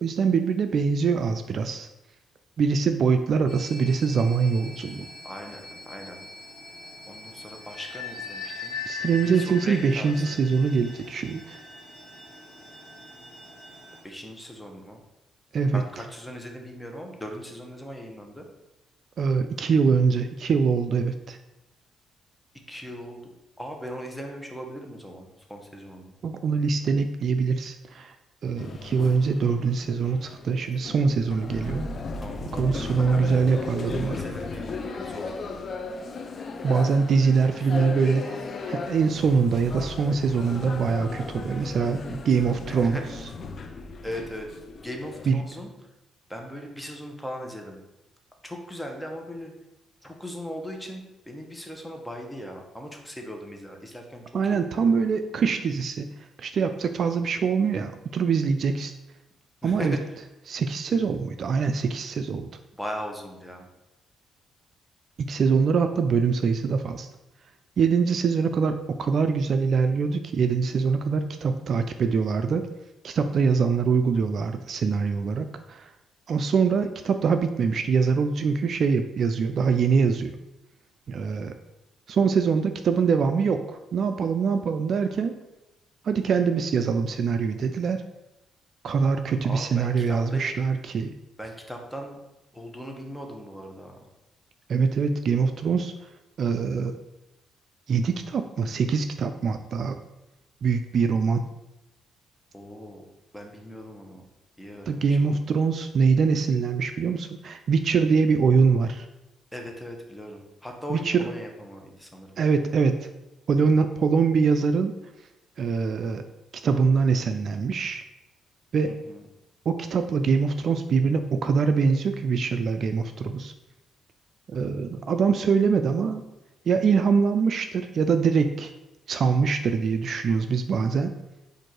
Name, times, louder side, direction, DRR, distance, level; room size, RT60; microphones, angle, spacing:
voice 1, 0.0-1.9 2.6-5.1 8.9-11.6 15.5-15.8 19.2-21.4 26.2-28.1 28.4-31.8 32.6-34.2 36.6-43.0 45.3-45.4 54.3-56.1 56.4-58.9 59.6-60.0 60.5-62.5 65.2-67.1 67.8-72.7 73.0-75.9 76.3-80.3 81.1-81.5 82.1-85.3 86.0-88.0 88.8-91.1 94.7-95.9 96.4-96.9 97.9-100.0 100.6-101.4 104.9-109.1 110.9-111.2 112.4-113.1 113.5-114.9 115.6-116.2 116.6-118.0 118.7-119.0 119.7-123.5 124.5-126.2 126.7-128.7 129.1-131.1, right 5 dB, 55° right, 8 dB, 0.3 m, -23 dB
sound 1, 3.5-14.0, left 4 dB, 70° left, 1.4 m, -41 dB
voice 2, 5.2-6.2 7.1-8.8 9.2-10.4 14.0-15.0 15.7-18.5 22.7-23.2 23.6-26.2 32.2-32.7 33.1-33.5 33.8-35.7 42.7-43.0 44.0-44.5 44.8-45.7 46.3-47.8 48.4-49.5 50.0-54.2 54.5-55.0 59.6-60.0 60.9-61.1 62.8-63.7 89.4-90.4 91.4-92.2 92.5-93.9 102.5-103.0 103.3-104.3 104.6-105.5 109.5-112.4 118.9-119.2, equal, 5° left, 2 dB, 0.9 m, -39 dB
sound 2, 28.6-45.3, left 4 dB, 50° left, 0.5 m, -36 dB
4.5 x 2.6 x 4.5 m, 0.94 s
cardioid pair, 90°, 0 cm